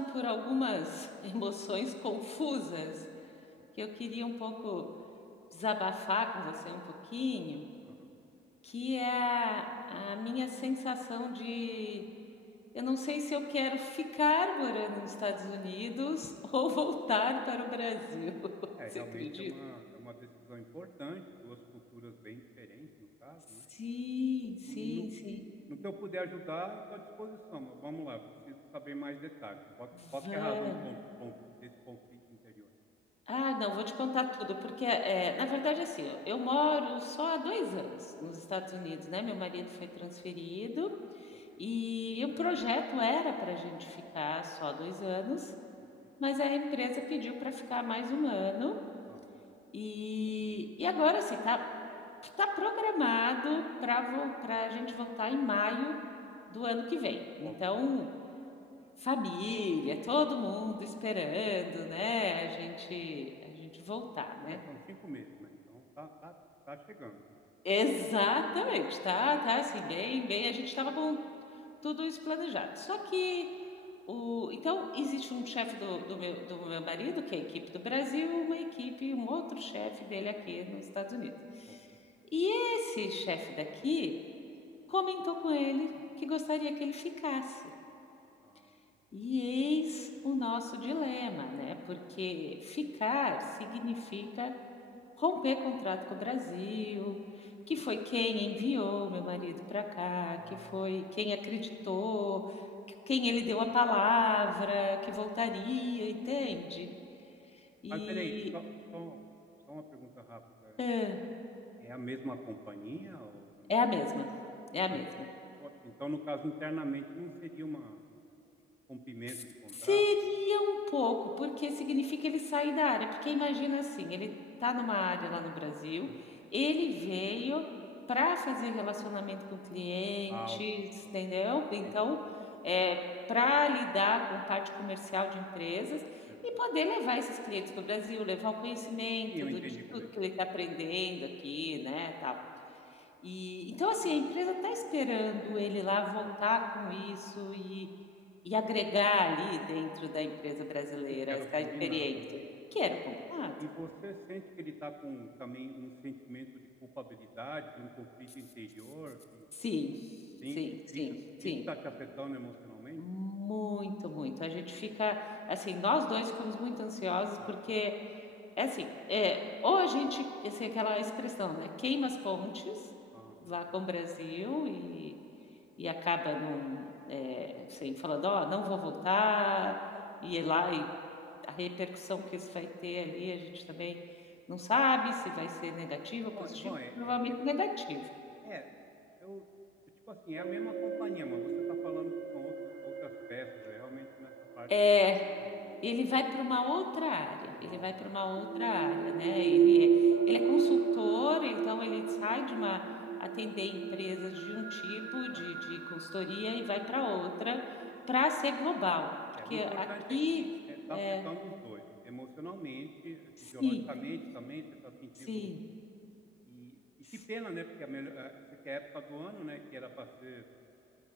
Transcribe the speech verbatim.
por algumas emoções confusas que eu queria um pouco desabafar com você um pouquinho, que é a, a minha sensação de eu não sei se eu quero ficar morando nos Estados Unidos ou voltar para o Brasil. É, você realmente é uma, é uma decisão importante, duas culturas bem diferentes no caso, né? Sim, sim, no, sim. No que eu puder ajudar, estou à disposição. Mas vamos lá, preciso saber mais detalhes. Pode, pode ter razão desse conflito interior. Ah, não, vou te contar tudo, porque, é, na verdade, assim, eu moro só há dois anos nos Estados Unidos, né? Meu marido foi transferido e o projeto era para a gente ficar só dois anos, mas a empresa pediu para ficar mais um ano e, e agora, assim, tá, tá programado para a gente voltar em maio do ano que vem. Então, família, todo mundo esperando, né, a gente, a gente voltar, né? São cinco meses, né? Então tá, tá, tá chegando. Exatamente, tá, tá assim, bem, bem, a gente estava com tudo isso planejado. Só que, o, então, existe um chefe do, do, meu, do meu marido, que é a equipe do Brasil, uma equipe, um outro chefe dele aqui nos Estados Unidos. E esse chefe daqui comentou com ele que gostaria que ele ficasse. E eis o nosso dilema, né? Porque ficar significa romper contrato com o Brasil, que foi quem enviou meu marido para cá, que foi quem acreditou, quem ele deu a palavra, que voltaria, entende? E... Mas peraí, só, só, só uma pergunta rápida. É, é a mesma companhia? Ou... É a mesma, é a mesma. Então, no caso, internamente, não seria uma... rompimento de contrato? Seria um pouco, porque significa ele sair da área. Porque imagina assim, ele está numa área lá no Brasil, ele veio para fazer relacionamento com clientes, ah, entendeu? Então, é, para lidar com parte comercial de empresas e poder levar esses clientes para o Brasil, levar o conhecimento do, de tudo que ele está aprendendo aqui, né, tal. E, então, assim, a empresa está esperando ele lá voltar com isso e e agregar ali dentro da empresa brasileira essa experiência, que era complicado. E você sente que ele está com também um sentimento de culpabilidade, de um conflito interior? Sim, sim, sim, sim. Isso está te afetando emocionalmente? Muito, muito. A gente fica, assim, nós dois ficamos muito ansiosos porque, assim, é, ou a gente, assim, aquela expressão, né, queima as pontes lá com o Brasil e, e acaba num... É, assim, falando, ó, oh, não vou voltar, e lá e a repercussão que isso vai ter ali, a gente também não sabe se vai ser negativo ou positivo, bom, é, provavelmente é, negativo. É, eu, tipo assim, é a mesma companhia, mas você está falando que são outras, outras peças, é realmente nessa parte. É, ele vai para uma outra área, ele vai para uma outra área, né? Ele é, ele é consultor, então ele sai de uma... atender empresas de um tipo de, de consultoria e vai para outra para ser global. Porque é aqui... Está é, afetando os dois, emocionalmente, fisiologicamente também, você está sentindo... Sim. E, e que pena, né? Porque a, melhor, a, a época do ano, né, que era para ser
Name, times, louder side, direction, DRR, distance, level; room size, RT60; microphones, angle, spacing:
voice 1, 0.0-3.0 3.8-4.8 5.5-6.8 7.1-7.6 8.6-9.6 9.9-12.0 12.7-18.3 19.2-19.5 23.7-25.4 30.2-30.8 33.3-40.9 41.2-45.5 46.2-48.7 49.7-51.6 52.4-55.9 56.5-58.1 59.0-64.6 67.6-71.2 71.8-73.5 74.1-81.9 82.3-84.1 84.9-87.6 89.1-94.5 95.2-102.6 103.1-106.9 107.8-108.5 110.8-111.2 113.7-114.3 114.7-115.1 119.8-124.3 124.6-126.1 126.5-127.6 128.1-130.9 131.1-132.2 132.6-133.0 133.3-136.0 136.6-139.6 139.9-142.4 143.2-147.9 148.4-152.4 152.7-153.6 159.6-160.1 160.6-161.1 161.4-161.6 163.0-167.9 168.6-169.4 169.6-172.9 173.4-175.1 175.8-179.7 180.2-180.9 181.5-184.0 184.5-188.0 194.7-195.2 195.8-202.8 203.2-207.6 208.1-209.1 209.5-210.4 210.9-211.2 213.6-213.8 215.3-215.6, left 4 dB, 30° left, 5 dB, 0.6 m, -33 dB
voice 2, 18.8-21.6 21.9-23.7 24.6-25.1 25.7-28.2 28.5-31.3 31.6-32.7 46.0-46.1 49.1-49.2 57.4-57.6 64.5-66.3 66.7-67.3 81.7-82.0 88.4-88.9 100.4-100.8 107.9-108.7 108.9-109.2 109.7-110.8 111.8-113.7 114.9-115.0 115.6-118.0 118.9-120.0 126.1-126.2 130.3-130.6 131.8-131.9 136.3-136.4 139.3-140.1 146.2-146.3 151.3-152.4 152.9-153.0 153.6-156.5 156.8-159.5 160.4-160.6 160.9-161.1 161.4-163.0 167.4-167.6 173.1-173.6 186.3-187.2 188.4-188.7 189.2-189.4 190.1-194.7 197.6-198.2 205.3-205.5 209.4-211.0 211.2-215.5 216.5-216.8 217.1-218.3 218.6-220.4, right 1 dB, 10° right, 4 dB, 0.6 m, -44 dB
sound 1, 190.4-196.4 197.5-210.0, right 7 dB, 85° right, 0.6 m, -33 dB
12.0 x 8.8 x 4.7 m, 3.0 s
cardioid pair, 90°, 20 cm